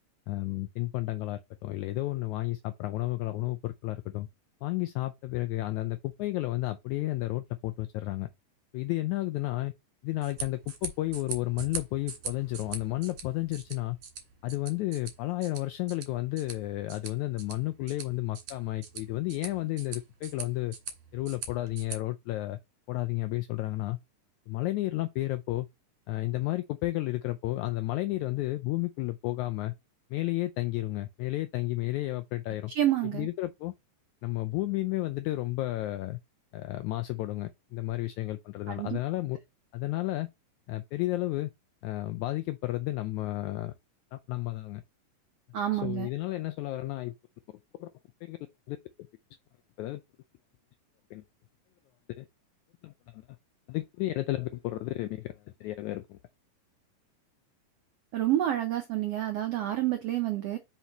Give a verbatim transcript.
அம் தின்பண்டங்களா இருக்கட்டும், இல்ல ஏதோ ஒண்ணு வாங்கி சாப்பிடுறாங்க. உணவுகள உணவு பொருட்களா இருக்கட்டும். வாங்கி சாப்பிட்ட பிறகு அந்த அந்த குப்பைகள வந்து அப்படியே அந்த ரோட்ல போட்டு வச்சுடுறாங்க. இது என்ன ஆகுதுன்னா, இது நாளைக்கு அந்த குப்பை போய் ஒரு ஒரு மண்ல போய் புதைஞ்சிரும். அந்த மண்ல புதைஞ்சிருச்சுன்னா, அது வந்து பல ஆயிரம் வருஷங்களுக்கு வந்து அது வந்து அந்த மண்ணுக்குள்ளேயே வந்து மக்காம, இப்ப இது வந்து ஏன் வந்து இந்த இது குப்பைகள வந்து தெருவுல போடாதீங்க, ரோட்ல போடாதீங்க அப்படின்னு சொல்றாங்கன்னா, மழைநீர்லாம் பெய்றப்போ, அ இந்த மாரி குப்பைகள் இருக்கிறப்போ, அந்த மழைநீர் வந்து பூமிக்குள்ள போகாம, மேலேயே தங்கிருங்க. மேலேயே தங்கி மேலேயே எவாப்பரேட் ஆயிரும். நிச்சயமாங்க. இப்படி இருக்கிறப்போ, நம்ம பூமியுமே வந்துட்டு ரொம்ப அ மாசுபடுங்க. இந்த மாரி விஷயங்கள் பண்றதுனால. அதனால மு கண்டிப்பாங்க. அதனால அ பெரிதளவு அ பாதிக்கப்படுறது நம்ம நம்ம தாங்க. ஸோ ஆமாங்க. இதனால என்ன சொல்ல வரேன்னா, இப்போ நம்ம போடுற குப்பைகள் வந்து யூஸ் பண்ண அதாவது பொருட்கள் வந்து குப்பைகள வந்து ரோட்ல போடாம, அதுக்குரிய இடத்துல போய் போடுறது மிக சரியாக இருக்குங்க. ரொம்ப அழகா சொன்னீங்க. அதாவது ஆரம்பத்திலேயே வந்து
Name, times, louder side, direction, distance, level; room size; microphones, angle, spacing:
voice 1, 0.3-4.3 4.6-8.3 8.7-9.7 10.0-14.0 14.4-20.7 21.1-22.6 22.9-24.0 24.5-25.7 26.1-29.7 30.1-32.7 33.0-33.7 34.2-36.2 36.5-39.4 39.7-40.3 40.7-41.5 41.8-43.7 44.1-44.8 45.7-47.1 47.8-47.9 48.2-48.4 48.7-48.8 49.8-50.0 51.1-51.2 52.2-52.3 52.8-53.2 53.7-56.2, left 17 dB, 90° left, 1.7 m, -32 dB
sound 1, 10.1-22.0, right 6 dB, 55° right, 2.5 m, -43 dB
voice 2, 32.7-33.3 38.8-39.0 45.5-46.1 58.1-60.6, right 13 dB, 85° right, 1.4 m, -28 dB
5.8 x 5.5 x 2.9 m
omnidirectional pair, 3.9 m